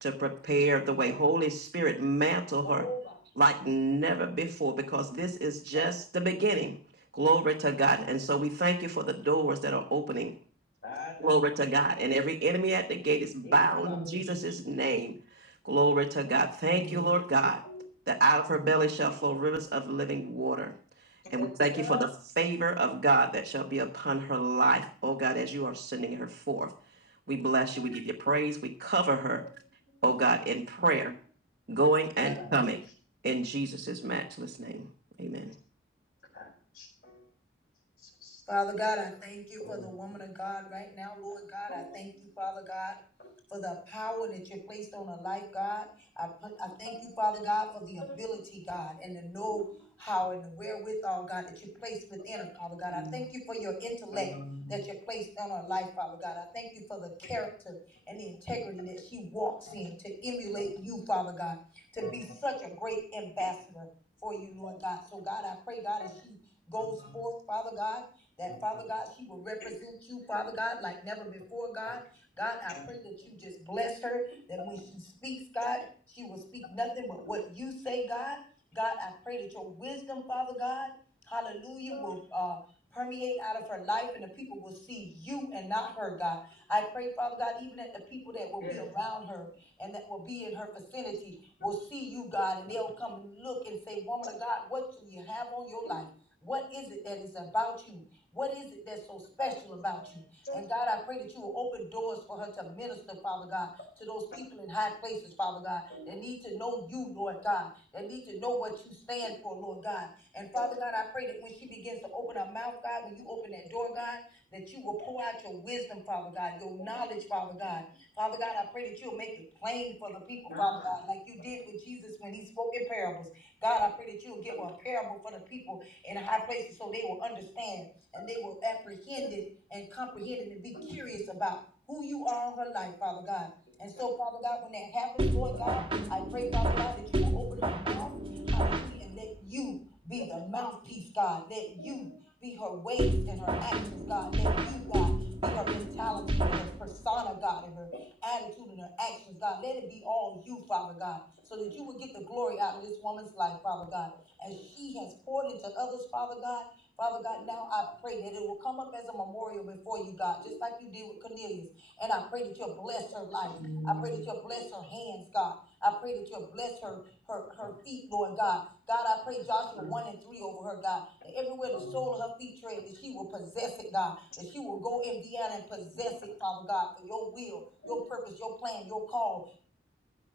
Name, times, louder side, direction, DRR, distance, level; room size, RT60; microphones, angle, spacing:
voice 1, 0.0-2.8 3.4-6.8 7.1-10.3 11.2-15.1 15.4-17.6 18.1-20.7 21.3-22.0 22.4-26.7 27.3-29.4 30.0-31.1 31.7-32.8 33.2-34.9 35.2-35.5, right 2 dB, 55° right, 0 dB, 1.1 m, -28 dB
voice 2, 2.6-3.2 5.7-5.9 10.8-11.5 11.9-12.1 13.4-14.2 16.6-17.4 17.6-17.8 21.2-22.1 27.7-28.2 29.3-29.5 29.9-30.0 30.8-31.1 32.2-32.6 36.3-37.3 38.0-38.4 39.6-39.9 41.7-42.3 43.2-43.3 44.1-44.2 46.8-47.1 47.4-47.5 48.0-48.2 49.5-49.7 52.3-52.4 52.9-53.2 54.1-54.7 62.0-62.1 63.4-63.5 64.3-64.8 66.0-66.1 66.7-67.1 68.5-68.8 69.6-69.7 72.7-72.8 74.6-74.9 77.2-77.3 81.9-82.1 88.6-88.9 91.6-91.7 94.2-94.3 95.8-95.9 99.4-99.6 99.9-100.1 100.4-100.7 104.3-104.4 105.9-106.1 110.5-110.7 114.8-115.1 116.9-117.0 117.6-117.7 120.5-120.9 124.5-124.6 128.1-128.4 129.2-129.3 130.7-130.9 133.9-134.1 135.5-135.7 138.6-138.7 140.2-140.5 141.8-142.2 144.6-145.0 154.5-154.7 157.3-157.9 160.4-160.5 163.4-164.2 164.5-164.6 169.2-169.3 169.7-169.9 171.7-172.0 175.9-176.1 177.8-178.0, left 1 dB, 55° left, -2 dB, 5.1 m, -42 dB
voice 3, 38.5-42.1 42.4-42.9 43.5-45.9 46.2-49.6 50.0-54.3 54.7-57.7 58.1-61.6 61.9-63.8 64.2-66.3 66.7-68.0 68.4-72.0 72.4-74.2 74.5-74.8 75.2-75.8 76.1-78.4 78.7-80.9 81.3-82.6 82.9-86.4 86.7-91.3 91.6-96.0 96.4-98.0 98.3-100.2 100.5-103.7 104.0-114.2 114.5-117.8 118.2-127.8 128.1-129.4 129.7-131.6 131.9-133.5 133.8-135.8 136.1-138.1 138.4-139.7 140.0-142.0 142.4-145.1 145.4-147.9 148.2-151.2 151.5-154.1 154.4-156.6 157.0-163.5 163.9-165.5 165.8-167.0 167.3-168.6 168.9-176.1 176.4-177.6 177.9-179.6, left 1 dB, 10° left, 1 dB, 4.9 m, -36 dB
sound 1, 135.2-139.4 143.0-147.2, right 1 dB, 30° right, 1.6 m, -31 dB
15.0 x 6.8 x 6.3 m, 0.42 s
head